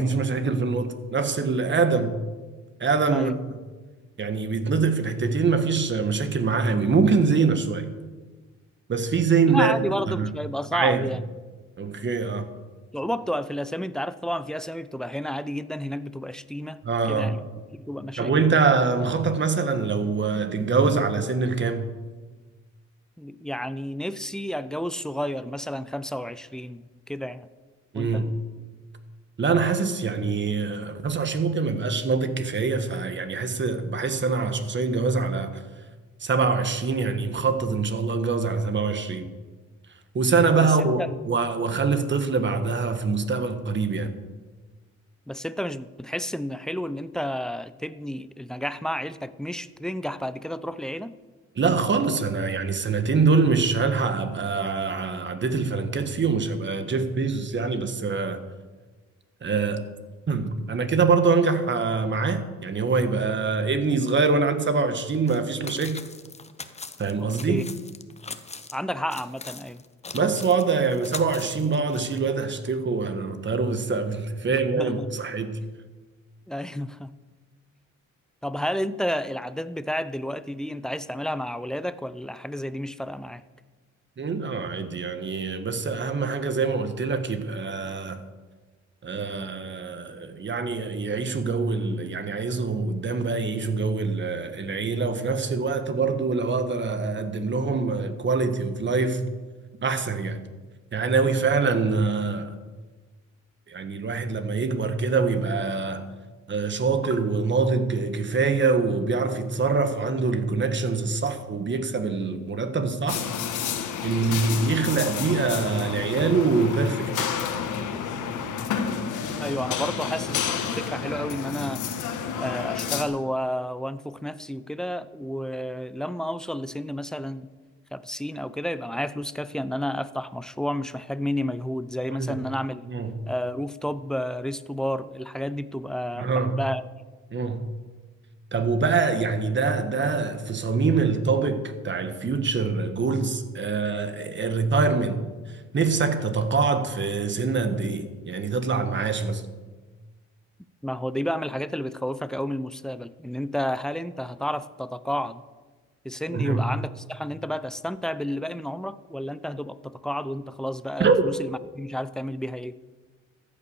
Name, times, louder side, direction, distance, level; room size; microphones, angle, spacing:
voice 1, 0.0-2.2 2.8-3.6 4.2-7.9 8.9-9.8 10.1-10.3 10.7-11.1 11.8-12.5 16.8-17.3 18.2-21.9 27.9-28.4 29.4-35.6 36.2-39.3 40.1-41.0 41.3-44.1 51.5-58.4 59.4-59.8 60.3-66.0 67.0-67.7 70.1-75.6 84.2-88.2 89.0-99.2 99.8-100.4 100.9-102.5 103.7-106.1 106.5-113.2 114.0-117.3 132.1-132.4 132.9-133.2 136.2-136.6 137.3-137.7 138.5-149.4 156.3-156.7 161.0-161.2, right 4 dB, 40° right, 1.5 m, -24 dB
voice 2, 9.5-11.2 12.9-16.8 17.1-17.4 17.7-18.3 23.2-27.5 27.9-28.2 40.6-41.1 45.3-51.2 67.2-67.7 68.7-69.8 74.5-75.1 76.5-77.1 78.4-83.4 119.3-121.8 122.4-127.5 127.9-132.9 133.3-136.8 150.8-155.4 156.0-162.8, equal, ahead, 0.6 m, -31 dB
sound 1, 65.3-65.4 65.6-68.8 69.1-72.2, left 4 dB, 20° left, 1.0 m, -40 dB
sound 2, 113.1-123.0, left 7 dB, 80° left, 1.5 m, -30 dB
14.0 x 8.9 x 7.1 m
cardioid pair, 90°, 30 cm